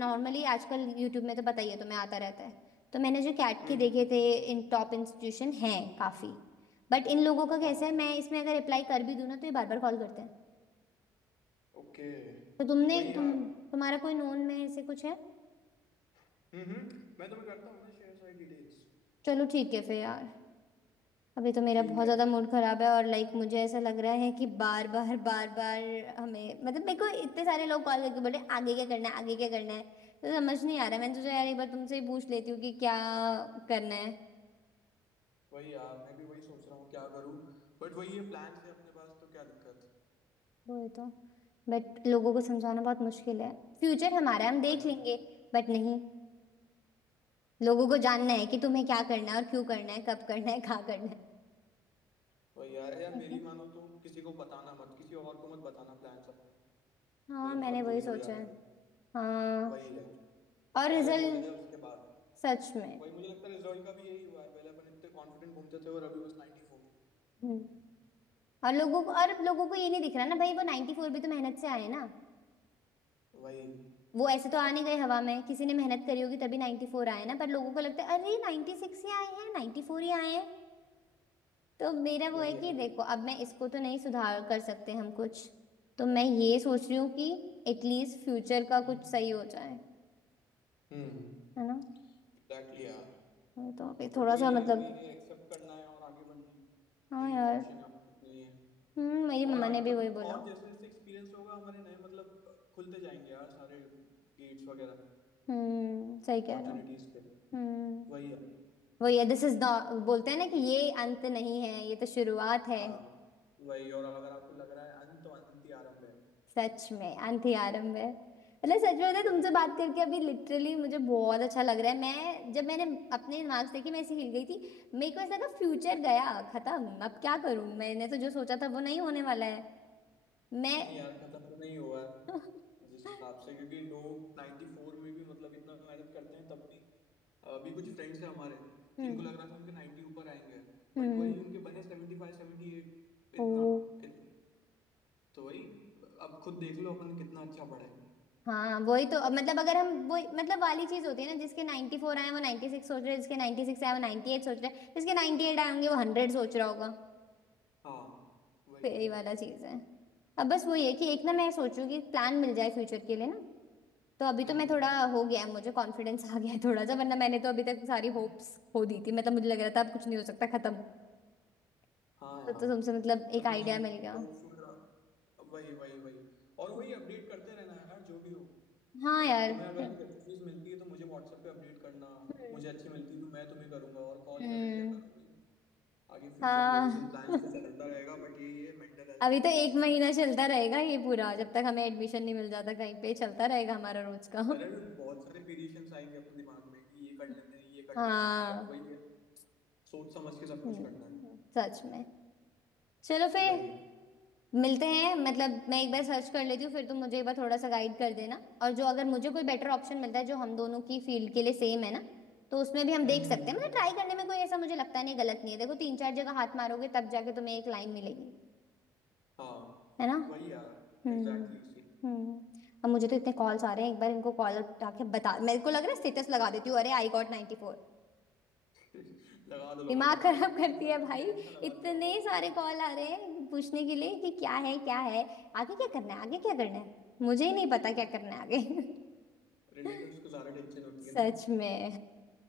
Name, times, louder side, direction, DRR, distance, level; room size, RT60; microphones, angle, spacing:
voice 1, 0.0-2.5 2.9-6.4 6.9-10.3 12.6-13.5 13.7-15.2 19.2-20.3 21.4-29.8 30.2-34.1 40.7-41.1 41.7-43.5 43.8-45.2 45.5-46.0 47.6-51.1 53.3-53.4 57.3-58.5 59.1-59.7 60.7-61.4 62.4-63.0 67.4-67.7 68.6-72.1 74.1-80.5 81.8-85.5 86.0-87.4 87.7-89.8 91.6-91.8 93.6-94.8 97.1-97.6 99.0-100.5 105.5-106.8 107.5-108.1 109.0-113.0 116.6-118.1 118.6-129.6 130.5-130.9 132.3-132.4 133.0-133.2 139.0-139.3 141.0-141.4 143.4-143.8 148.5-156.9 158.8-159.8 160.4-163.4 164.2-168.3 168.7-170.8 172.6-174.2 178.9-179.9 182.4-182.6 184.4-185.0 186.4-187.4 189.2-194.6 198.0-198.7 200.6-200.8 201.1-201.2 201.5-202.1 203.0-203.6 204.5-212.0 212.5-218.3 220.0-220.3 221.0-221.5 222.0-222.4 222.8-227.8 229.9-236.9 237.2-238.9 239.8-240.0 241.1-242.0, left 7 dB, 45° left, 8 dB, 1.2 m, -32 dB
voice 2, 11.7-12.4 12.9-13.3 16.1-18.8 21.8-22.1 35.5-39.8 44.7-44.9 52.6-56.5 57.4-58.6 59.6-60.1 60.9-62.0 63.0-66.8 67.7-67.8 73.3-73.7 82.3-82.6 88.8-89.0 90.9-91.3 92.0-92.2 92.5-93.1 94.1-96.6 97.1-97.9 98.2-98.6 99.5-105.0 106.5-107.2 108.1-108.4 112.8-113.0 113.6-116.1 119.2-119.4 130.8-132.1 132.8-136.8 137.4-138.6 139.0-140.6 140.9-142.9 143.3-143.7 144.0-144.1 145.3-148.0 157.8-158.2 158.7-159.1 164.4-164.8 172.2-172.7 173.5-173.8 174.1-174.8 175.4-176.2 176.6-178.5 179.2-185.4 186.1-189.5 189.8-189.9 194.5-199.0 199.9-201.2 203.4-203.8 213.0-213.5 219.4-219.7 220.3-220.7 221.1-221.7 228.7-230.4 231.0-232.4 239.7-241.3, left 5 dB, 75° left, 5 dB, 3.0 m, -47 dB
19.0 x 16.5 x 9.5 m, 1.4 s
cardioid pair, 150°, 8 cm